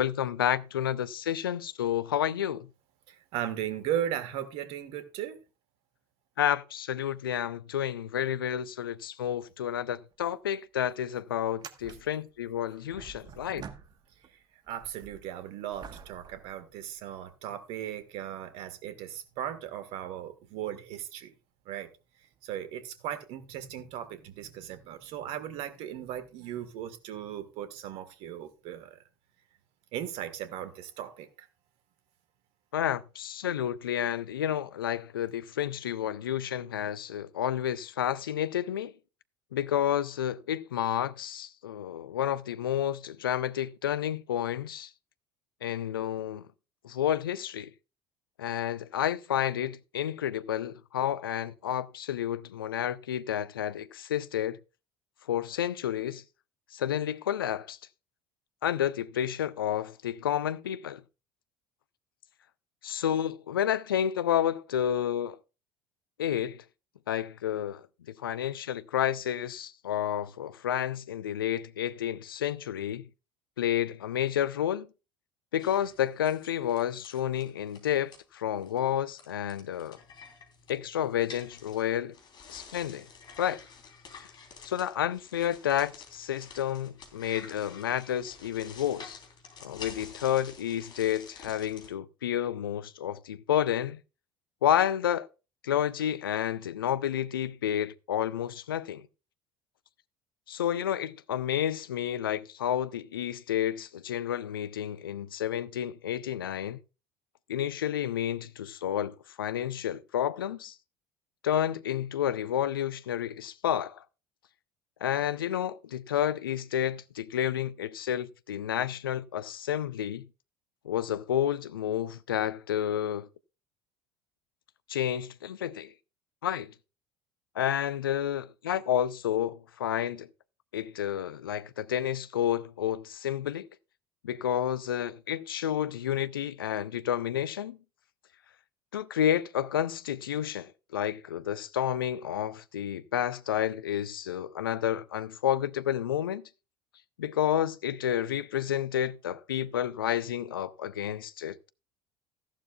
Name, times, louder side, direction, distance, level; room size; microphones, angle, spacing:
voice 1, 0.0-2.7 6.4-13.6 32.7-38.9 39.5-44.9 45.6-46.4 46.8-47.7 48.4-54.6 55.3-56.2 56.7-57.8 58.6-61.0 62.8-65.4 66.2-66.6 67.1-73.1 73.6-74.9 75.5-80.0 80.7-82.1 82.5-83.1 83.4-83.6 84.1-84.3 84.6-89.2 89.6-94.0 94.6-95.3 95.6-99.1 100.5-106.8 107.5-110.7 111.4-114.0 115.0-120.3 120.8-123.3 124.9-125.9 126.4-126.7 127.6-130.3 130.7-133.7 134.2-137.8 138.9-146.4 147.2-151.7, left 10 dB, 75° left, 0.6 m, -30 dB
voice 2, 3.1-5.4 14.7-21.3 21.6-21.9 22.4-29.0 29.9-31.5, right 10 dB, 55° right, 1.7 m, -37 dB
sound 1, 10.1-10.2 10.5-10.6 11.4-14.3 14.6-17.3 18.0-18.1 22.2-22.4 23.7-23.8, right 6 dB, 35° right, 1.3 m, -49 dB
sound 2, 75.6-78.2 78.6-78.8 79.1-91.9, left 5 dB, 40° left, 3.5 m, -49 dB
14.5 x 11.5 x 2.4 m
figure-of-eight pair, 65°, 12 cm